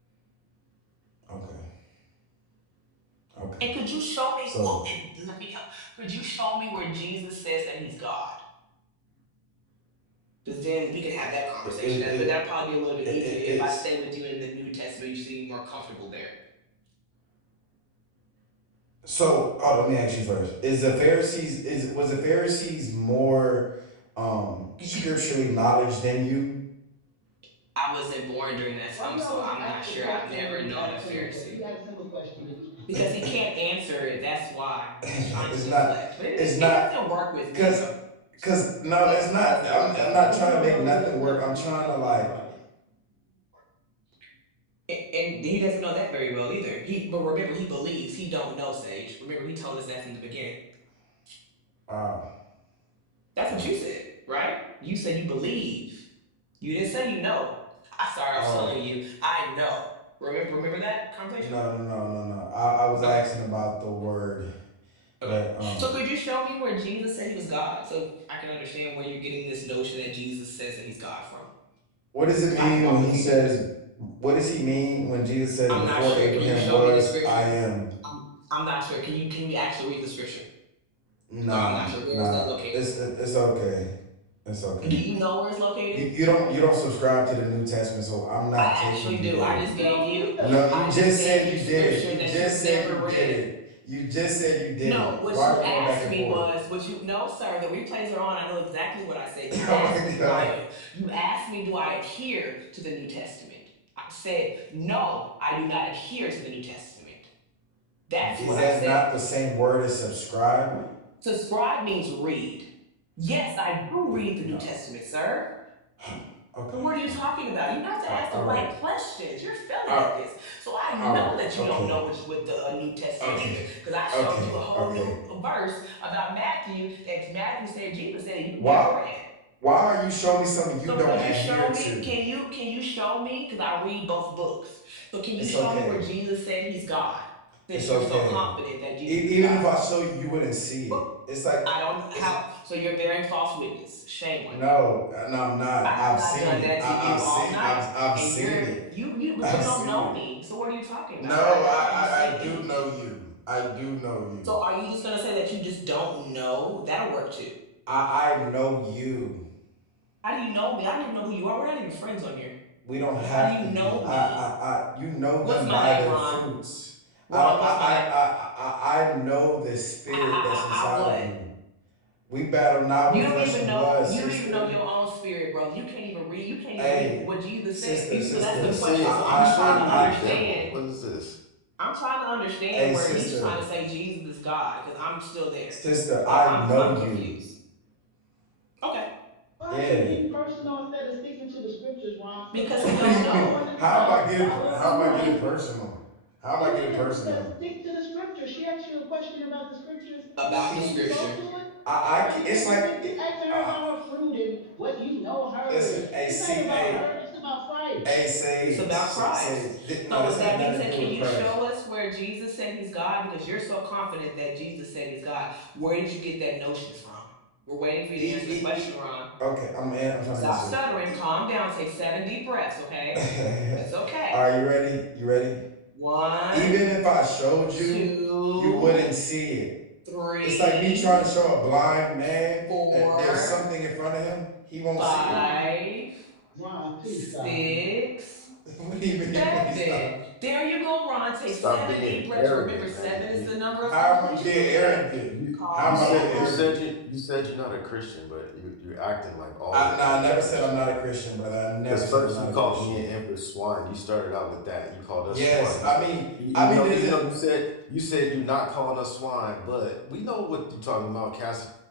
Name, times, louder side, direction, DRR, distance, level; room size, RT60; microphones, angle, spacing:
voice 1, 1.3-1.6 3.4-3.5 4.5-4.7 11.8-12.2 13.1-13.8 19.0-23.6 24.2-26.5 32.9-33.0 35.0-36.8 37.5-37.7 38.4-42.3 51.9-52.3 53.5-53.6 58.3-58.7 61.4-64.5 65.2-65.8 72.1-73.6 74.2-77.8 81.3-82.4 82.7-83.9 84.5-84.9 85.9-89.5 90.4-93.5 93.8-95.0 95.3-96.4 99.5-100.5 108.4-110.8 114.4-114.6 116.0-116.2 116.5-116.7 118.1-118.6 119.9-120.0 120.9-121.3 121.6-121.9 123.2-123.6 124.1-124.5 124.7-125.1 128.6-128.9 129.6-132.0 135.4-136.0 137.7-138.4 139.1-141.0 141.3-141.6 142.1-142.3 144.5-148.8 149.4-150.1 151.2-154.5 157.9-159.4 162.8-166.9 167.3-171.3 172.3-174.7 176.8-177.2 177.7-178.8 179.0-180.1 182.7-183.5 185.8-187.2 189.7-190.1 192.8-193.4 193.8-195.9 196.4-197.4 200.7-200.8 201.1-201.2 201.9-203.1 203.5-203.7 205.7-207.0 208.0-211.4 218.2-218.8 219.4-220.7 223.1-223.9 224.3-225.6 226.5-228.0 228.6-229.7 230.4-232.6 232.9-234.4 234.7-235.4 237.7-237.8 238.7-239.6 239.9-240.1 243.9-245.3 245.8-246.7 249.7-252.5 255.3-256.2 256.5-257.1, right 2 dB, 65° right, -5 dB, 1.2 m, -24 dB
voice 2, 3.6-8.4 10.5-16.3 24.8-25.1 27.8-31.6 32.9-37.9 38.4-38.5 39.0-40.3 44.9-50.5 51.3-51.4 53.4-56.0 56.6-57.6 58.0-59.9 60.2-61.5 63.0-63.2 65.2-71.4 72.5-73.5 75.7-77.5 78.0-78.2 78.5-80.4 81.5-82.8 84.8-86.0 88.6-90.3 90.7-93.4 94.8-103.6 104.1-107.1 108.1-109.0 111.2-112.6 113.2-115.6 116.7-129.2 130.9-137.2 137.7-139.6 140.9-141.0 141.7-144.7 145.8-147.8 148.1-152.8 154.4-157.5 160.2-162.6 163.2-164.4 165.4-166.4 167.3-168.1 170.2-171.3 173.1-178.1 178.3-180.7 181.8-185.8 186.3-187.5 188.8-189.1 192.5-193.6 194.9-195.4 200.4-201.4 208.6-217.3 217.7-219.3 220.4-223.2 223.9-224.4 225.9-226.8 227.7-229.0 230.1-231.2 232.7-233.7 235.0-236.3 237.1-238.5 239.3-240.2 240.4-245.1 245.6-246.5, right 1 dB, 25° right, -2 dB, 0.4 m, -29 dB
voice 3, 28.9-32.9 40.3-42.5 89.8-90.6 189.6-195.3 196.5-201.6 202.2-208.1 235.2-235.7 236.5-237.6, equal, 90° right, -8 dB, 1.6 m, -31 dB
voice 4, 178.1-181.4 241.5-243.5 245.3-245.5 245.8-250.2 251.9-256.0 256.4-261.7, left 3 dB, 85° left, 2 dB, 0.9 m, -28 dB
2.9 x 2.1 x 3.3 m, 0.82 s
omnidirectional pair, 1.1 m